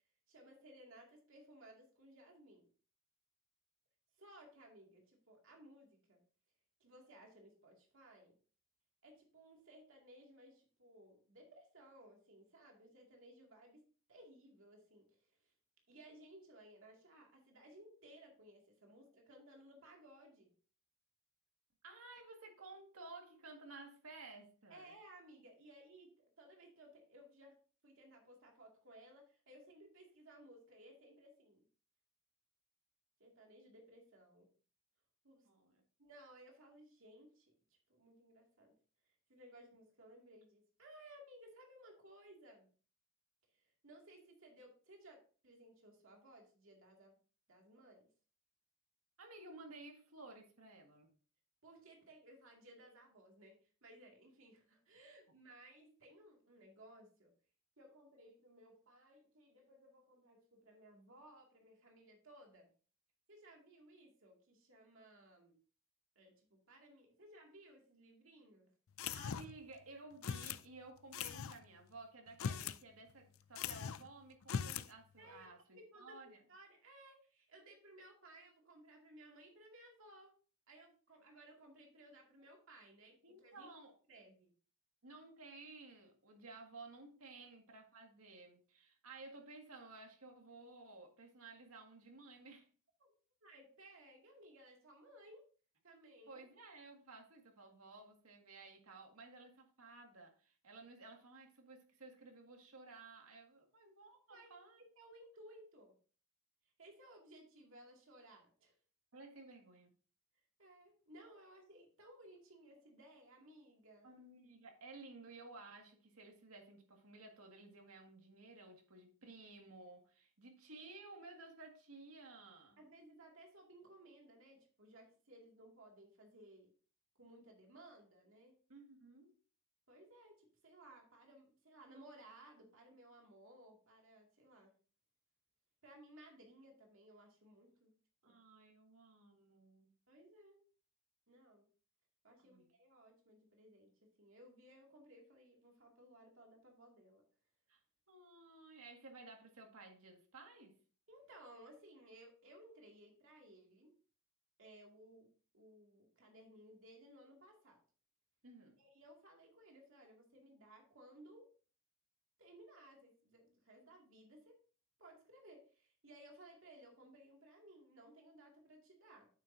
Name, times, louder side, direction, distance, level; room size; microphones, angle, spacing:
voice 1, 0.3-2.7 4.2-6.2 6.8-8.3 9.0-13.8 14.1-15.1 15.4-15.5 15.9-20.5 24.7-27.6 27.8-31.6 33.2-34.5 35.2-35.4 36.0-37.5 37.9-38.7 39.3-42.7 43.5-47.1 47.5-48.0 51.6-57.3 57.8-62.7 63.3-65.6 66.2-68.7 75.2-80.3 80.7-83.7 84.1-84.5 87.4-87.5 93.0-93.1 93.4-95.4 95.8-96.4 104.3-104.5 104.8-105.9 106.8-108.7 110.6-114.1 122.8-126.7 127.2-128.6 129.9-134.7 135.8-137.9 138.2-138.4 140.1-140.6 141.3-141.7 142.2-143.9 144.2-147.2 151.1-153.9 154.6-155.3 155.5-157.8 158.8-161.5 162.4-164.5 165.0-169.3, right 1 dB, 65° right, 2.2 m, -60 dB
voice 2, 21.8-24.9 35.5-35.8 49.2-51.1 69.1-76.4 83.2-83.9 85.0-92.7 96.3-104.8 109.1-109.9 114.0-122.8 128.7-129.3 138.2-139.9 142.4-142.7 147.7-147.8 148.1-150.7 158.4-158.8, right 3 dB, 85° right, 1.9 m, -55 dB
sound 1, 69.0-69.6 70.2-70.6 71.1-71.6 72.3-72.8 73.1-73.2 73.5-74.1 74.4-74.9, left 7 dB, 70° left, 0.5 m, -41 dB
9.0 x 7.2 x 2.6 m
head